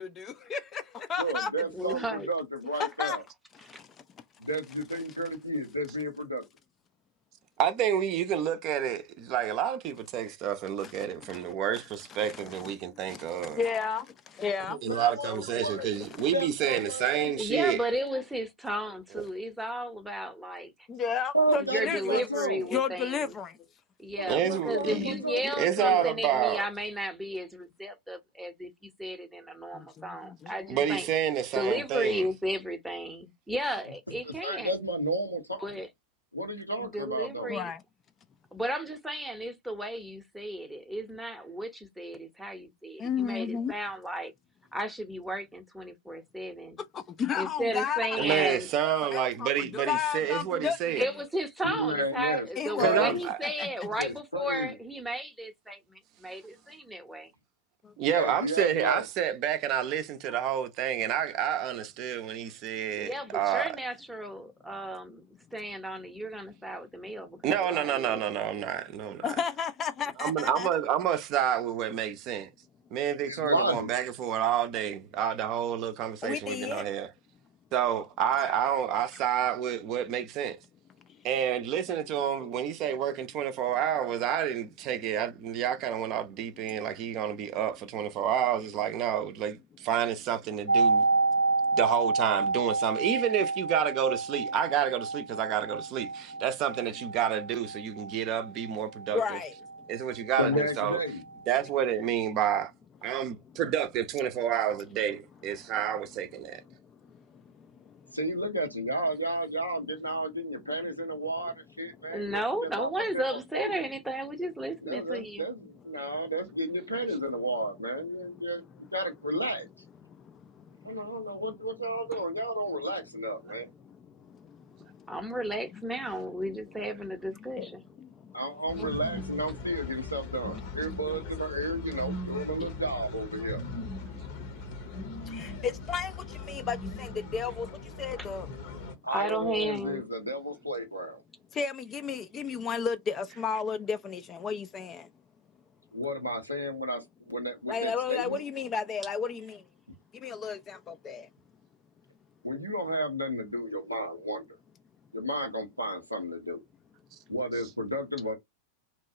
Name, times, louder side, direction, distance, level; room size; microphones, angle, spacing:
voice 1, 0.0-1.5 2.7-3.2 3.6-3.9 10.8-10.9 11.3-11.4 12.2-12.7 13.1-16.3 20.9-23.6 24.9-25.5 29.7-30.7 33.6-33.8 37.5-37.8 43.0-43.7 46.9-48.6 49.1-50.8 52.6-53.2 53.4-53.7 57.8-57.9 69.2-70.7 76.2-76.9 81.1-81.2 82.4-82.5 86.7-86.8 91.3-91.4 99.1-99.5 105.6-105.7 106.8-108.1 120.0-121.4 123.8-125.1 126.5-126.6 127.6-128.4 128.8-128.9 132.6-132.7 134.0-138.5 141.5-145.1 147.7-149.6 150.1-151.3, left 6 dB, 25° left, 0.3 m, -34 dB
voice 2, 1.2-3.2 4.4-6.4 14.8-15.3 15.6-15.8 16.3-17.3 21.3-22.7 24.2-26.1 34.2-35.7 36.3-37.6 51.6-52.5 52.8-53.2 54.0-54.7 58.1-59.1 73.3-73.9 100.4-101.2 108.1-113.7 114.8-118.6 118.9-119.7 120.8-123.7 126.8-127.0 128.3-133.6 139.0-141.2 145.9-148.4 152.4-154.4 155.1-156.6 157.3-158.3, right 1 dB, 90° left, 0.8 m, -32 dB
voice 3, 1.7-2.3 3.7-3.8 17.4-20.7 21.6-23.2 24.0-31.1 31.5-34.7 35.6-35.9 36.8-37.7 38.5-44.3 44.7-46.8 47.3-48.7 51.0-57.3 63.0-65.2 65.5-68.3 112.1-115.5 122.1-122.2 125.1-127.9 138.2-138.3 139.1-140.0, equal, 5° right, 0.8 m, -34 dB
voice 4, 7.6-13.6 14.7-17.8 24.3-25.1 25.6-26.6 30.7-32.3 48.2-51.1 52.8-53.4 58.0-63.7 67.4-69.2 70.2-72.5 72.9-77.1 77.7-80.6 81.2-91.0 91.7-99.4 99.9-101.0 101.5-102.7 103.0-106.6, right 9 dB, 40° right, 0.5 m, -29 dB
sound 1, 90.7-100.4 100.7-100.8, right 3 dB, 90° right, 0.3 m, -29 dB
sound 2, 128.7-139.0, left 2 dB, 50° left, 0.8 m, -39 dB
2.8 x 2.3 x 2.7 m
figure-of-eight pair, 90°, 0 cm